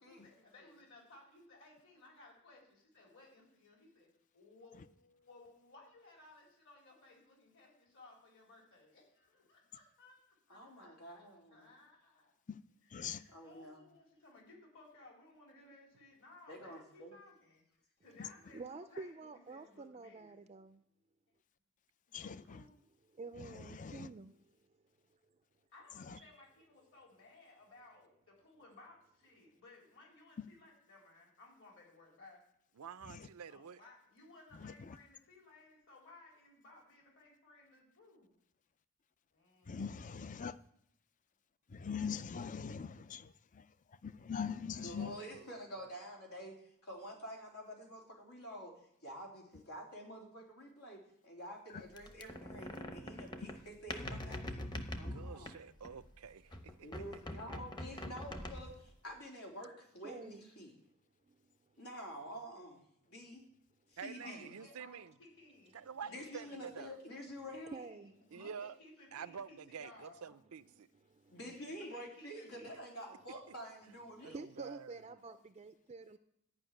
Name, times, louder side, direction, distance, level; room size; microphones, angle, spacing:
voice 1, 0.1-4.1 4.3-11.2 11.5-12.3 12.9-17.6 18.0-20.4 22.2-22.7 25.7-32.4 33.5-38.3 39.3-40.4 64.2-65.7 66.0-66.3 67.5-70.3 71.5-73.0, left 2 dB, 60° left, 4.2 m, -60 dB
voice 2, 10.5-11.7 13.3-13.9 16.5-17.2 44.8-48.8 49.0-54.6 55.0-55.6 56.8-60.7 61.8-63.4 63.9-64.5 66.1-67.8 71.3-74.4, equal, 85° left, 3.4 m, -49 dB
voice 3, 12.9-13.2 18.2-18.3 22.1-22.6 23.4-24.1 26.0-26.2 30.4-30.5 33.0-33.3 34.5-35.0 39.7-40.5 41.7-45.2 51.7-51.8 53.4-53.5, left 6 dB, 35° left, 0.4 m, -43 dB
voice 4, 18.5-20.8 23.1-24.3 26.2-26.3 60.0-60.4 61.3-61.5 67.7-68.1 70.9-71.4 74.3-76.2, right 3 dB, 30° right, 0.4 m, -49 dB
voice 5, 32.8-33.8 44.8-45.9 55.1-56.7 57.5-57.6 57.9-58.2 64.0-65.1 65.7-66.9 68.3-68.8 69.1-70.9 72.7-72.8 74.2-75.0, right 6 dB, 75° right, 0.5 m, -49 dB
sound 1, 52.0-56.1 56.5-58.9, left 1 dB, 20° left, 0.9 m, -44 dB
11.5 x 5.8 x 9.1 m
head